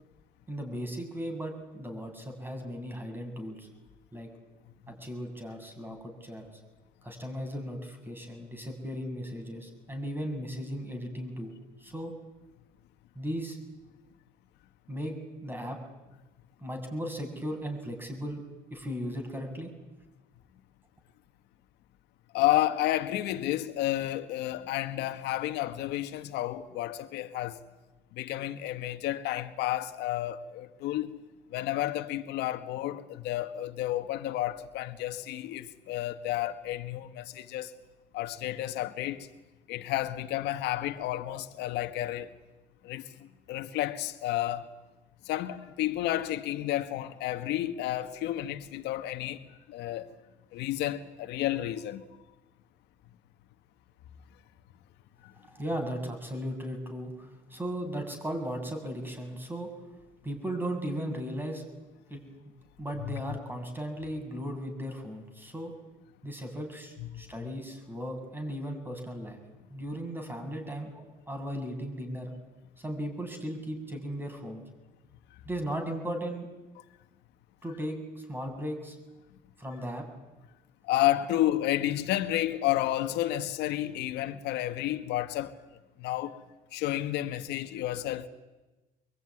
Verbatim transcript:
in the basic way, but the WhatsApp has many hidden tools like achieved charts, lockout charts, customized notification, disappearing messages, and even messaging editing too. So these make the app much more secure and flexible if you use it correctly. Uh, I agree with this, uh, uh, and uh, having observations how WhatsApp has becoming a major time pass uh, tool. Whenever the people are bored, they, uh, they open the WhatsApp and just see if uh, there are a new messages or status updates. It has become a habit, almost uh, like a re- ref- reflex. Uh, some people are checking their phone every uh, few minutes without any uh, reason, real reason. Yeah, that's absolutely true. So that's called WhatsApp addiction. So people don't even realize it, but they are constantly glued with their phones. So this affects studies, work, and even personal life. During the family time or while eating dinner, some people still keep checking their phones. It is not important to take small breaks from the app. Uh, true, a digital break are also necessary even for every WhatsApp now showing the message yourself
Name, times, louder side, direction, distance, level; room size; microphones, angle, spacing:
voice 1, 0.5-3.7 4.1-4.3 4.9-6.4 7.0-11.5 11.8-12.1 13.2-13.6 14.9-15.1 15.4-15.8 16.6-18.4 18.7-19.7 55.5-59.7 60.2-61.6 62.1-62.2 62.8-65.7 66.2-69.4 69.7-72.3 72.8-74.6 75.4-76.5 77.6-79.0 79.6-80.1, equal, 10° right, 7.5 m, -36 dB
voice 2, 22.3-27.6 28.1-31.1 31.5-37.7 38.1-39.3 39.7-42.3 42.8-44.7 45.2-49.4 49.7-50.1 50.5-52.0 55.2-55.3 67.0-67.2 75.3-75.4 80.8-85.6 86.0-86.4 86.7-88.3, left 14 dB, 85° left, 1.5 m, -31 dB
25.5 x 22.0 x 9.8 m
cardioid pair, 110°, 17 cm